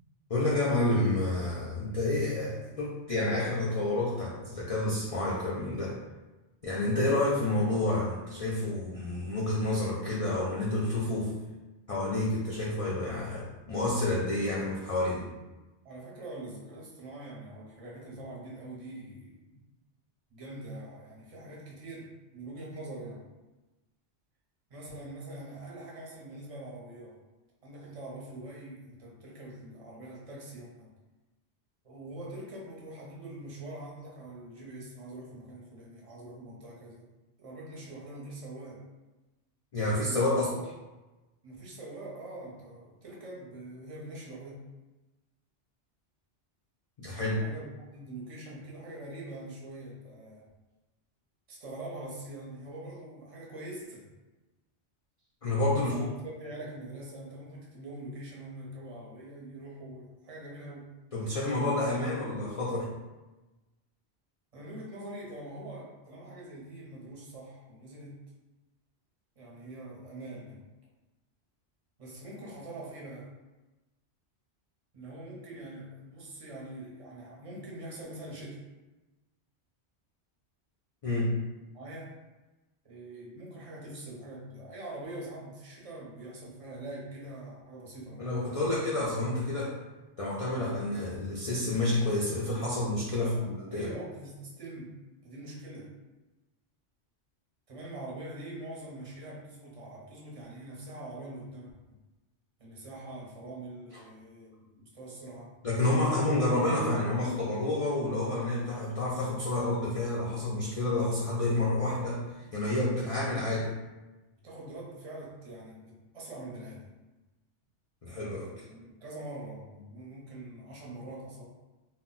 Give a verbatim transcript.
بقول لك يا معلم، آه، انت ايه شفت يعني اخر التطورات بتاعت الذكاء الاصطناعي والكلام من ده؟ يعني انت ايه رأيك في الموضوع؟ انت شايفه من وجهة نظرك كده او من اللي انت بتشوفه في حواليك؟ انت شايفه هيبقى مؤثر قد ايه يعني في حوالينا؟ على فكرة الذكاء الاصطناعي يعني أو الحاجات اللي طالعة جديد قوي دي جامدة. يعني في حاجات كتير من وجهة نظري يعني مثلا مثلا يعني أقل حاجة مثلا بالنسبة للعربيات. عندك أنت العربيات في دبي، أنت بتركب العربية التاكسي مثلا، وهو تركب وتروح حاطط له المشوار عندك على الجي بي اس. أنا عايز أروح في المكان الفلاني، عايز أروح المنطقة كذا. العربية تمشي لوحدها من غير سواق. يعني مفيش سواق اصلا؟ مفيش سواق، أه أنت بتركب، هي بتمشي لوحدها. ده حلو. حاجة بتحدد اللوكيشن كده، حاجة غريبة يعني شوية أنت تستغربها، بس يعني هو برضو حاجة كويسة. انا برضو مثلا عايز تودي عيالك المدرسة، انت ممكن تكتب لهم اللوكيشن وهم يركبوا العربية يروحوا. حاجة جميلة أوي. طب انت شايف الموضوع ده امان ولا خطر؟ أنا من وجهة نظري، طالما هو طالما حاجة زي دي مدروس صح ونزلت، يعني هي أمان يعني. بس ممكن خطرها في إيه بقى؟ إن هو ممكن يعني بص يعني يعني ممكن يحصل مثلا شتاء امم معايا. إيه، ممكن حاجة تفصل حاجة، أي عربية ساعات في الشتاء بيحصل فيها لاج كده، حاجة بسيطة أوي. انا كنت اقول لك كده، اصل انت كده انت معتمد على ان السيستم ماشي كويس. افرض حصل مشكلة في اه، أي البتاع. عطل في السيستم دي مشكلة. كمان العربية دي معظم مشيها بتظبط ع- بتظبط يعني ايه نفسها على العربية اللي قدامها. المساحة، الفرامل، آه، مستوى السرعة. لكن هم هم مجربينها فعلا، هم اختبروها ولقوها ان هي بتع- بتعرف تاخد سرعه رد فعل لو حصل مشكله، لو حصل حد يجي مره واحده. يعني هي بتتعامل عادي. بتاخد رد فعل يعني بت- أسرع من البني آدم. حلو قوي. كذا مرة، ممكن عشر مرات أسرع.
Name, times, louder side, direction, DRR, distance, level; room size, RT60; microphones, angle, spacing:
voice 1, 0.3-6.0 6.6-11.3 11.9-15.2 39.7-40.5 47.0-47.4 55.4-55.9 61.1-62.9 81.0-81.3 88.2-89.7 90.2-93.3 93.7-93.9 105.6-112.2 112.5-113.7 118.0-118.5, left 2 dB, 55° left, -6 dB, 0.4 m, -29 dB
voice 2, 15.8-19.4 20.3-23.2 24.7-27.2 27.6-30.9 31.8-37.1 37.4-38.8 40.3-40.7 41.4-44.7 47.1-50.5 51.5-54.1 55.8-60.9 64.5-68.2 69.4-70.6 72.0-73.3 74.9-78.6 81.7-82.2 82.8-88.3 93.2-95.9 97.7-102.0 102.6-105.5 114.4-116.9 118.2-121.4, right 1 dB, 40° right, -4 dB, 0.6 m, -44 dB
2.2 x 2.1 x 3.8 m, 1.1 s
omnidirectional pair, 1.2 m